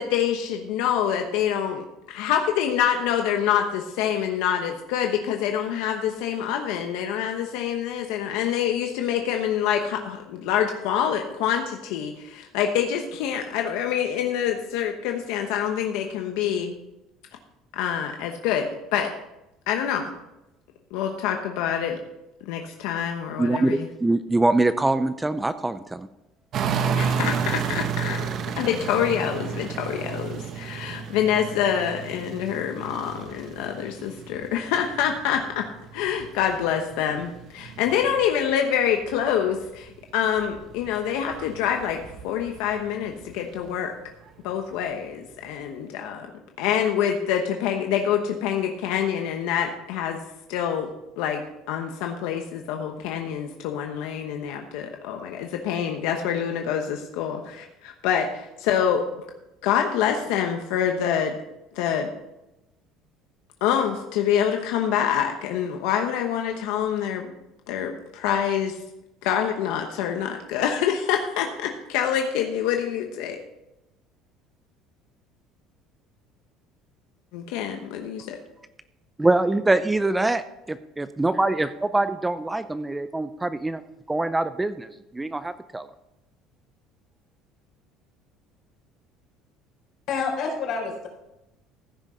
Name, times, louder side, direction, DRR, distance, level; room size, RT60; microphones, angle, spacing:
voice 1, 0.0-16.7 17.7-19.1 19.7-20.0 20.9-22.0 22.5-23.8 26.9-28.3 28.6-35.7 35.9-42.0 42.2-43.9 44.4-46.3 46.6-50.2 50.5-50.9 51.2-51.4 51.7-59.0 59.6-61.3 61.7-62.1 63.6-67.3 67.7-68.8 69.2-73.4 77.3-78.4, left 9 dB, 85° left, 3 dB, 1.0 m, -26 dB
voice 2, 23.4-26.1 79.2-83.8 84.1-85.9, right 2 dB, 10° right, 12 dB, 0.4 m, -24 dB
sound 1, 26.5-38.5 38.8-43.7 44.3-44.4, right 7 dB, 45° right, 1.0 m, -32 dB
voice 3, 90.1-91.1, left 5 dB, 55° left, -1 dB, 4.3 m, -28 dB
15.0 x 6.3 x 5.7 m, 0.93 s
cardioid pair, 150°, 0 cm